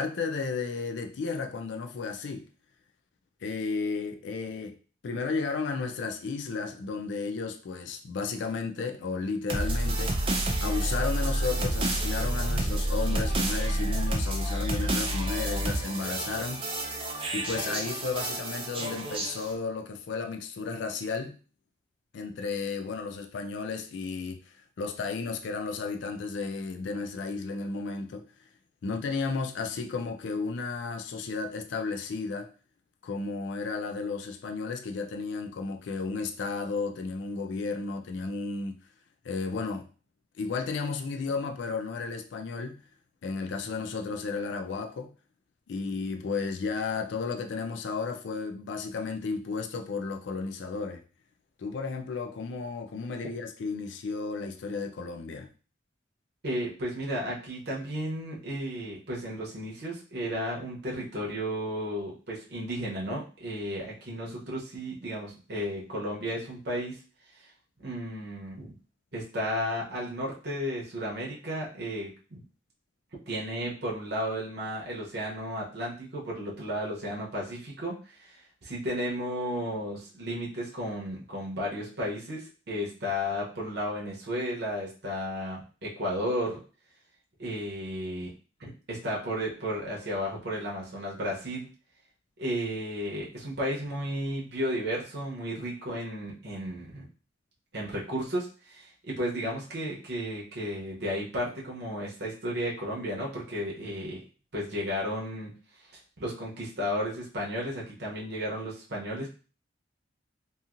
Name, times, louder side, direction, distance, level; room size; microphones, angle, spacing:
voice 1, 0.0-2.5 3.4-4.8 5.0-10.3 10.6-16.9 17.3-21.4 22.1-24.4 24.8-28.3 28.8-32.5 33.0-38.8 39.2-39.9 40.4-42.8 43.2-45.1 45.7-51.0 51.6-55.5, left 4 dB, 70° left, 0.3 m, -33 dB
sound 1, 9.5-19.5, right 1 dB, 30° right, 0.4 m, -29 dB
voice 2, 56.4-67.0 67.8-68.7 69.1-72.4 73.3-86.6 87.4-88.3 88.6-91.7 92.4-97.1 97.7-104.2 104.5-105.5 106.2-109.3, equal, 55° right, 0.8 m, -33 dB
2.9 x 2.6 x 2.5 m
head